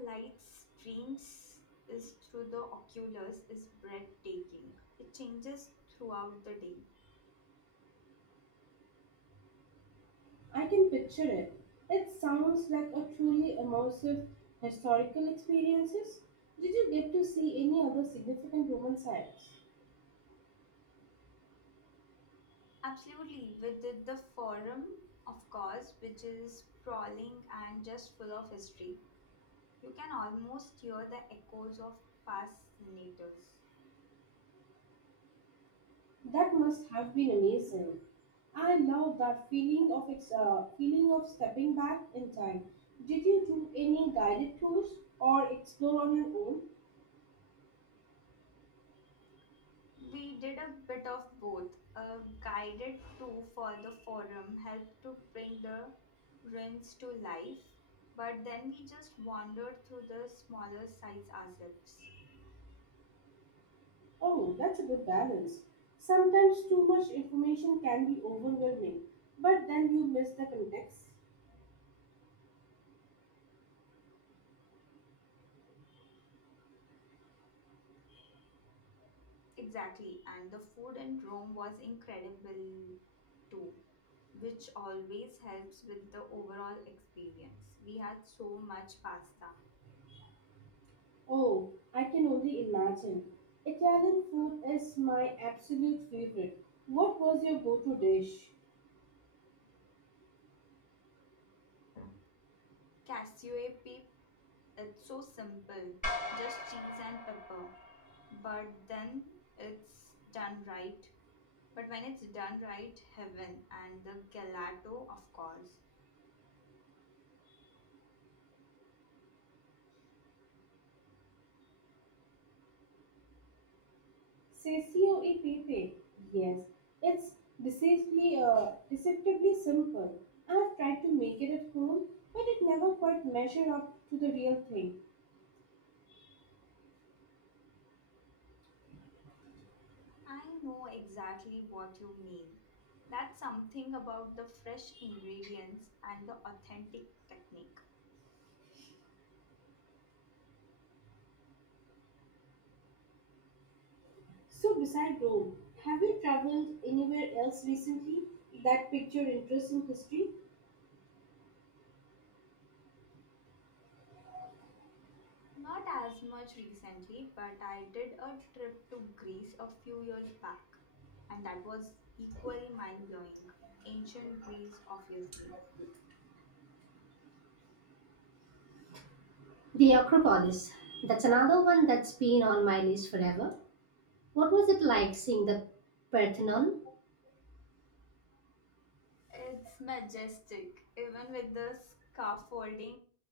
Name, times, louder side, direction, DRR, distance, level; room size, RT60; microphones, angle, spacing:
voice 1, 0.0-1.6 1.9-4.7 5.0-6.8 22.8-29.0 29.8-31.9 32.3-33.6 48.1-48.2 50.0-51.7 51.9-55.9 56.4-57.7 58.1-62.4 71.5-71.6 75.9-76.1 78.1-78.3 79.0-79.1 79.6-83.0 83.5-83.7 84.3-89.6 90.2-90.3 101.9-102.1 103.1-104.0 104.8-106.0 106.3-107.7 108.3-111.0 111.7-115.8 117.5-117.7 136.1-136.5 140.2-142.6 143.1-147.0 147.3-147.7 164.1-164.2 165.6-170.8 171.3-173.5 173.8-175.5 189.3-190.7 191.0-193.0, left 3 dB, 45° left, 4 dB, 0.7 m, -44 dB
voice 2, 10.5-11.5 11.9-14.2 14.6-16.2 16.6-19.6 36.2-38.0 38.5-42.6 43.0-44.9 45.2-46.6 64.2-65.6 66.1-69.0 69.4-70.8 90.1-90.2 91.3-91.6 91.9-93.2 93.7-96.5 96.9-98.5 124.6-125.9 126.2-126.6 127.0-127.2 127.6-130.1 130.5-132.0 132.3-133.9 134.1-134.9 148.7-148.9 154.5-155.5 155.8-158.2 158.5-160.3 164.2-164.5 175.8-175.9 178.9-179.0 179.7-183.5 184.3-185.6 186.1-186.7, right 4 dB, 55° right, -2 dB, 0.7 m, -30 dB
sound 1, 106.0-108.4, left 2 dB, 10° left, 0.8 m, -41 dB
5.9 x 2.2 x 2.5 m, 0.44 s
omnidirectional pair, 1.1 m